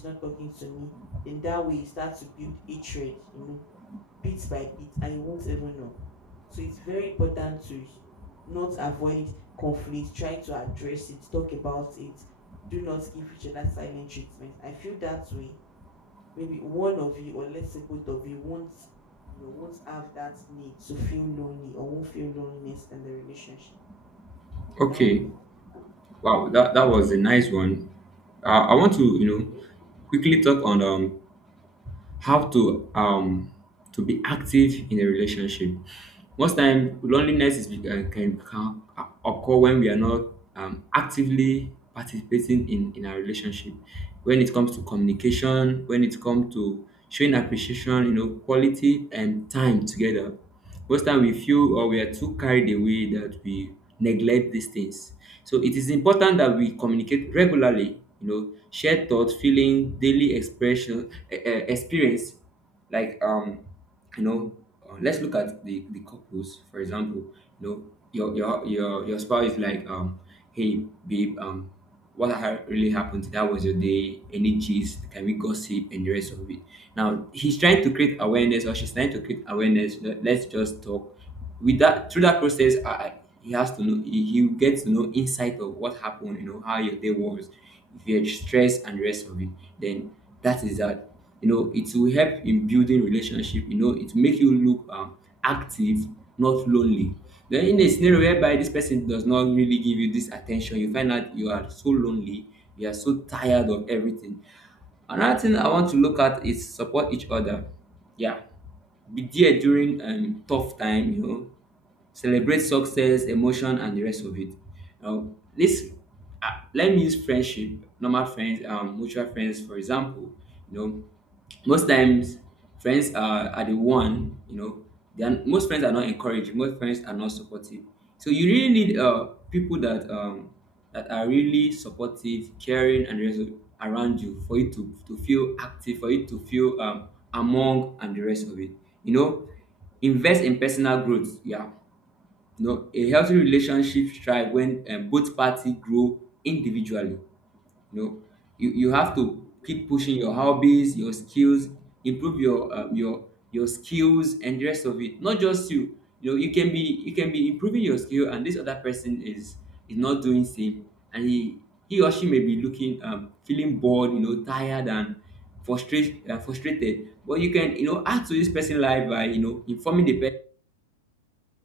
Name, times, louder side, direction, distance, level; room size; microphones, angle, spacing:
voice 1, 0.0-0.9 1.2-3.6 4.2-5.9 6.5-8.0 8.4-12.1 12.7-15.5 16.4-18.7 19.3-23.7 24.6-25.1 25.7-25.8 29.5-29.6 152.2-152.3, left 1 dB, 20° left, 3.9 m, -33 dB
voice 2, 24.6-25.4 26.2-27.9 28.4-29.6 30.0-31.1 32.2-33.5 34.0-36.1 36.4-40.3 40.6-41.7 42.0-46.8 47.1-50.4 50.9-53.7 54.0-62.3 62.9-63.6 64.1-64.5 64.8-67.3 67.6-67.9 68.1-70.1 70.6-71.6 72.2-81.1 81.6-83.2 83.4-87.5 87.9-89.5 89.8-90.1 90.4-91.0 91.4-95.1 95.4-97.1 97.5-102.4 102.8-104.6 105.1-107.7 108.2-108.4 109.1-111.5 112.2-114.5 115.0-115.9 116.4-120.3 120.7-121.0 121.6-122.4 122.8-124.8 125.1-127.8 128.3-130.5 130.9-137.1 137.3-138.7 139.0-139.4 140.0-141.7 142.6-146.2 146.4-147.2 147.9-148.2 148.6-153.2 153.5-155.9 156.2-159.5 159.9-160.8 161.1-161.6 161.9-165.1 165.7-170.3, right 3 dB, 5° right, 1.6 m, -23 dB
12.0 x 8.3 x 6.1 m
supercardioid pair, 160°, 0 cm